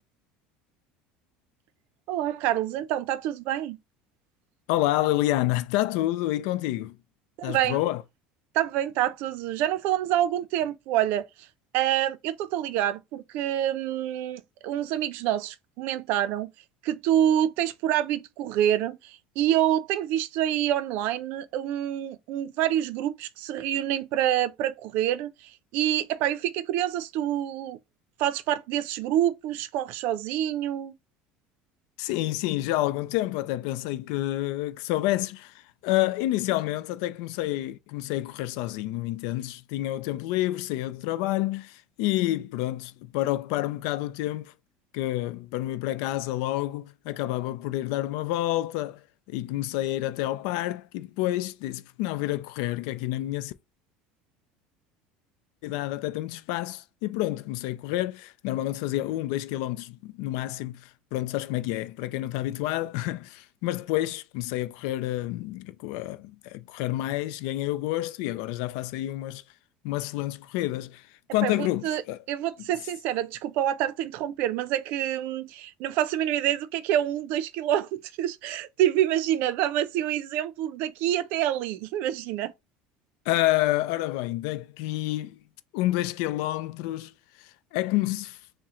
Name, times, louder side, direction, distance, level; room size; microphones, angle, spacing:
voice 1, 2.1-3.8 7.4-7.8 8.5-11.3 11.7-16.5 16.8-27.8 28.2-30.9 71.4-72.0 72.3-82.5, right 11 dB, 65° right, 0.5 m, -27 dB
voice 2, 4.7-7.0 7.4-8.0 32.0-44.5 44.9-49.0 49.3-53.5 55.6-69.4 69.8-72.2 83.3-85.4 85.7-87.1 87.4-88.4, left 16 dB, 75° left, 0.4 m, -29 dB
3.7 x 2.1 x 4.2 m
cardioid pair, 135°, 4 cm